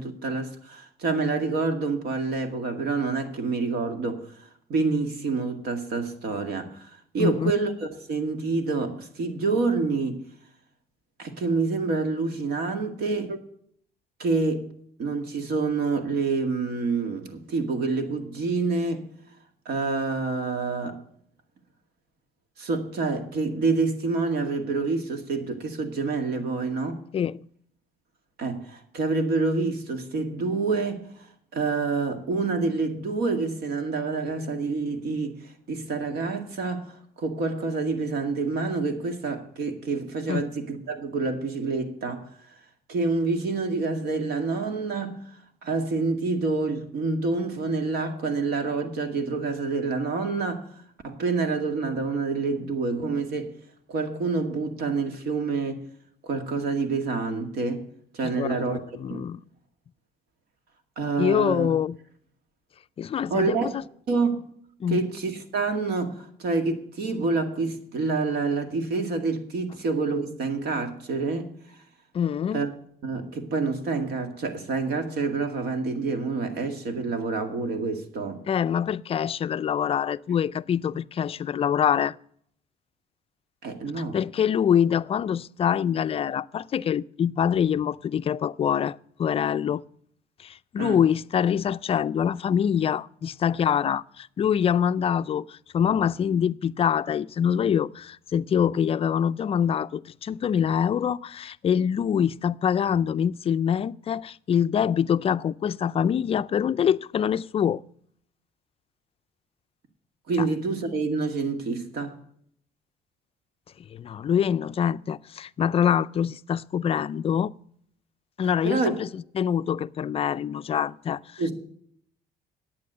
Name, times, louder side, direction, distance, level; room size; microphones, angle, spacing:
voice 1, 0.0-10.2 11.2-13.4 14.2-14.7 15.0-19.1 19.7-21.0 22.6-27.0 28.4-31.3 31.5-42.3 42.9-45.2 45.6-50.7 51.0-53.5 53.9-55.9 56.2-57.9 58.1-58.8 59.1-59.2 61.0-61.7 63.3-63.7 64.1-64.5 64.9-71.5 72.5-72.7 73.0-78.4 83.6-84.2 90.8-91.0 110.3-112.1 118.6-118.9 121.4-121.5, right 4 dB, 70° right, 2.1 m, -27 dB
voice 2, 7.2-7.5 27.1-27.5 40.3-40.4 58.2-59.4 61.2-62.0 63.0-63.8 64.8-65.0 72.1-72.7 78.5-82.2 84.1-89.8 90.4-107.8 110.4-110.5 113.9-117.5 118.4-121.5, left 8 dB, 35° left, 0.4 m, -25 dB
10.5 x 8.5 x 6.6 m
cardioid pair, 110°, 17 cm